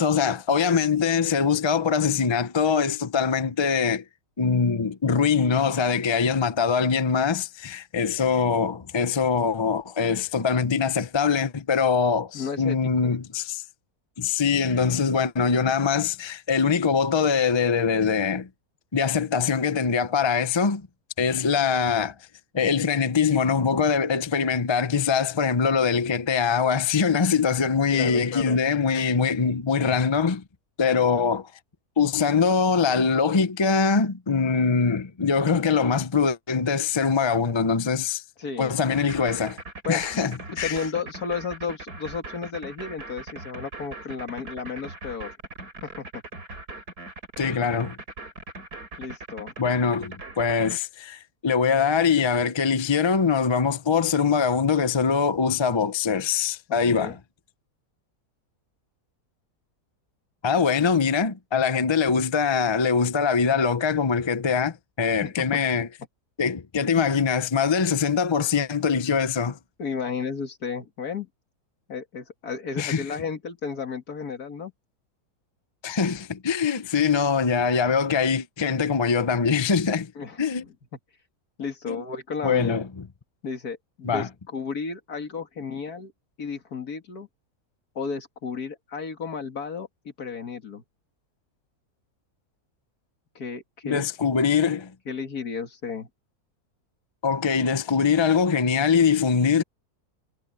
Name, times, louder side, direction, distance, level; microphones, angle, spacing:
voice 1, 0.0-4.0 4.4-13.6 14.2-18.5 18.9-20.8 21.2-22.1 22.5-30.4 30.8-31.5 32.0-38.2 38.6-39.6 39.9-40.8 47.4-48.0 49.6-57.2 60.4-65.9 66.4-69.6 72.8-73.0 75.8-80.1 80.4-80.6 81.9-82.0 82.4-82.9 84.0-84.3 93.8-94.9 97.2-99.6, left 6 dB, 25° left, 0.6 m, -23 dB
voice 2, 12.3-12.8 13.0-13.2 27.9-28.6 38.4-38.7 39.8-45.3 45.8-46.1 49.0-49.5 56.7-57.2 65.2-65.6 69.8-71.3 71.9-74.7 80.2-80.7 81.6-82.8 83.4-86.1 86.4-87.3 88.0-90.8 93.4-94.1 95.1-96.1, left 5 dB, 75° left, 2.5 m, -33 dB
sound 1, 38.9-50.8, right 2 dB, 80° right, 5.3 m, -40 dB
omnidirectional pair, 1.6 m